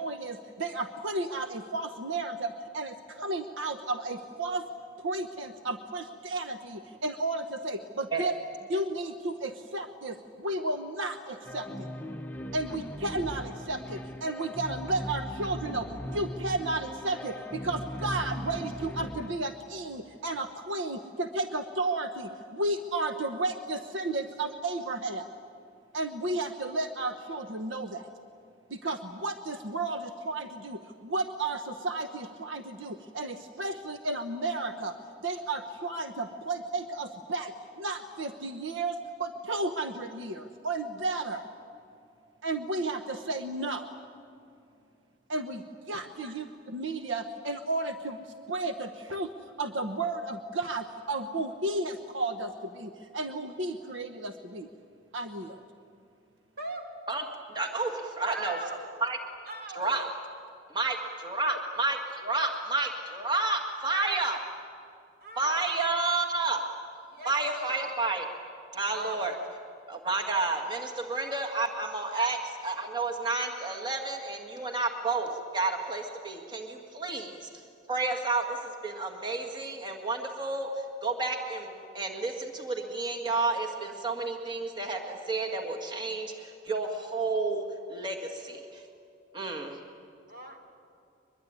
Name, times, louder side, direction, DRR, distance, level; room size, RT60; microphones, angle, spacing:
voice 1, 0.0-4.7 5.0-8.3 8.7-11.9 12.5-25.3 25.9-28.1 28.7-41.5 42.4-43.9 45.3-54.7 55.1-55.6, right 2 dB, 75° right, 8 dB, 1.0 m, -33 dB
sound 1, 11.4-19.3, equal, 10° left, 0.8 m, -39 dB
voice 2, 57.5-58.6 59.0-59.2 59.7-60.1 60.8-61.0 61.2-64.4 65.4-66.6 67.3-68.3 68.7-69.4 69.9-72.4 72.6-77.5 77.9-88.8 89.3-89.8, right 3 dB, 25° right, 1 dB, 1.9 m, -30 dB
voice 3, 58.3-59.0 59.5-60.0 61.3-61.6 63.8-64.2 65.2-65.6 67.1-67.9 68.9-69.2 72.1-72.3 90.3-90.6, right 2 dB, 50° right, 4 dB, 3.5 m, -41 dB
23.5 x 22.0 x 9.7 m, 2.5 s
head